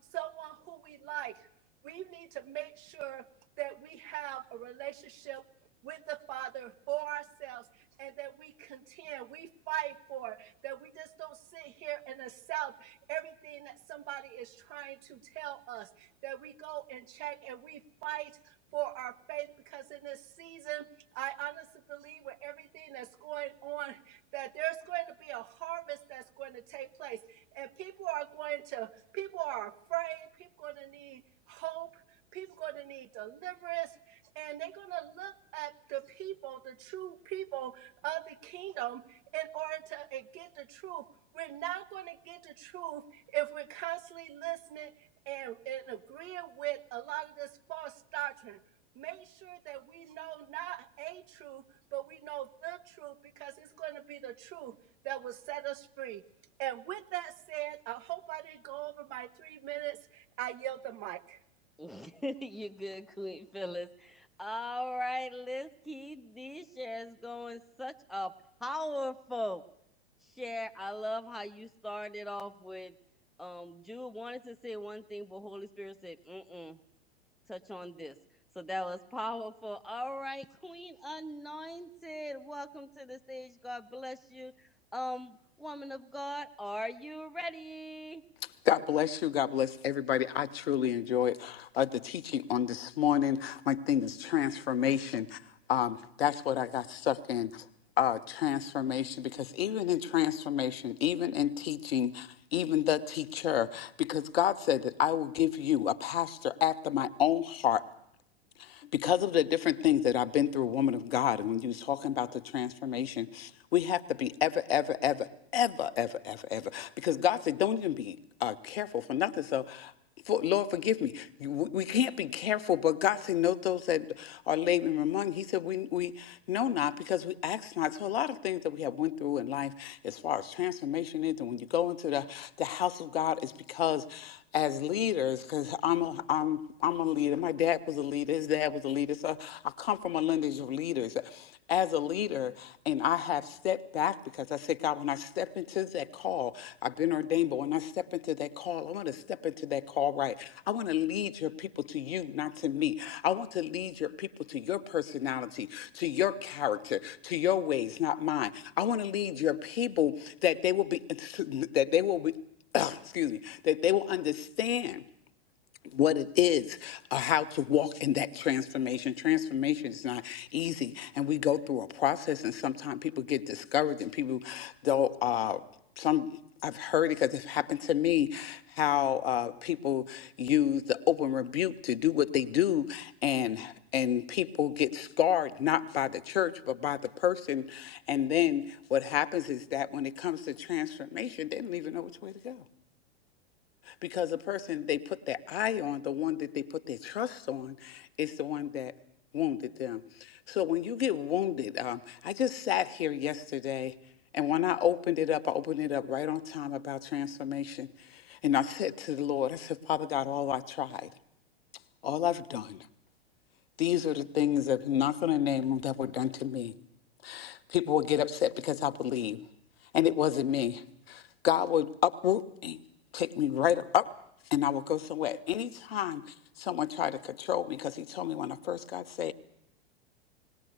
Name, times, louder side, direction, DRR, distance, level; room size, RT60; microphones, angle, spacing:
voice 1, 0.1-1.5 1.8-3.3 3.6-5.4 5.8-20.9 21.1-31.2 31.5-32.0 32.3-41.1 41.3-44.9 45.3-48.6 48.9-51.6 51.9-54.8 55.0-56.2 56.6-61.4, right 15 dB, 40° right, 11 dB, 1.2 m, -40 dB
voice 2, 61.8-68.3 68.6-69.6 70.4-72.9 73.4-76.8 77.5-78.2 78.5-88.2, left 1 dB, ahead, 8 dB, 0.8 m, -40 dB
voice 3, 88.6-95.4 95.7-97.6 98.0-107.8 108.6-119.9 120.2-162.4 162.7-165.1 165.8-175.6 176.0-192.6 193.9-198.9 199.3-203.9 204.3-211.1 212.0-212.8 213.8-216.8 217.2-219.4 219.9-222.8 223.1-224.1 224.5-229.3, left 10 dB, 65° left, 14 dB, 1.3 m, -30 dB
19.5 x 19.0 x 8.1 m, 0.73 s
figure-of-eight pair, 100°, 33 cm